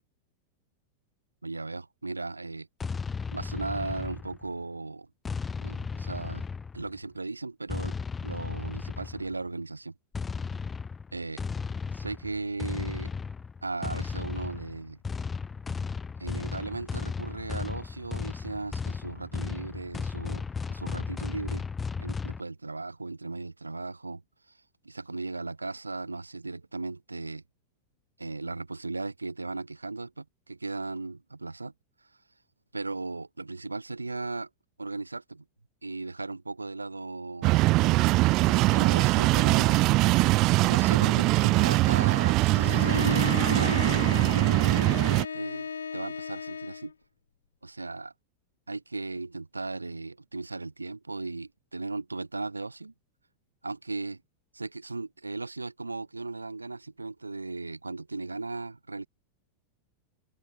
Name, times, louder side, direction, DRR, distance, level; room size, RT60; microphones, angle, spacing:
voice 1, 1.4-2.7 3.3-5.1 5.6-6.4 6.7-7.9 8.2-9.9 11.1-11.4 11.9-13.1 13.6-15.0 16.2-21.6 22.0-24.2 24.8-27.4 28.2-31.7 32.7-34.5 34.8-35.4 35.8-37.6 38.4-39.8 40.7-43.8 44.4-46.9 47.6-48.1 48.7-52.9 53.6-54.2 54.6-59.1, right 3 dB, 80° right, 4.3 m, -37 dB
sound 1, 2.8-4.6 5.2-7.0 7.7-9.3 10.1-22.4, left 5 dB, 15° left, 0.9 m, -35 dB
sound 2, 37.4-45.2, right 20 dB, 40° right, 0.6 m, -22 dB
Bowed string instrument, 42.5-46.9, left 6 dB, 70° left, 1.6 m, -34 dB
open air
figure-of-eight pair, 90°, 0 cm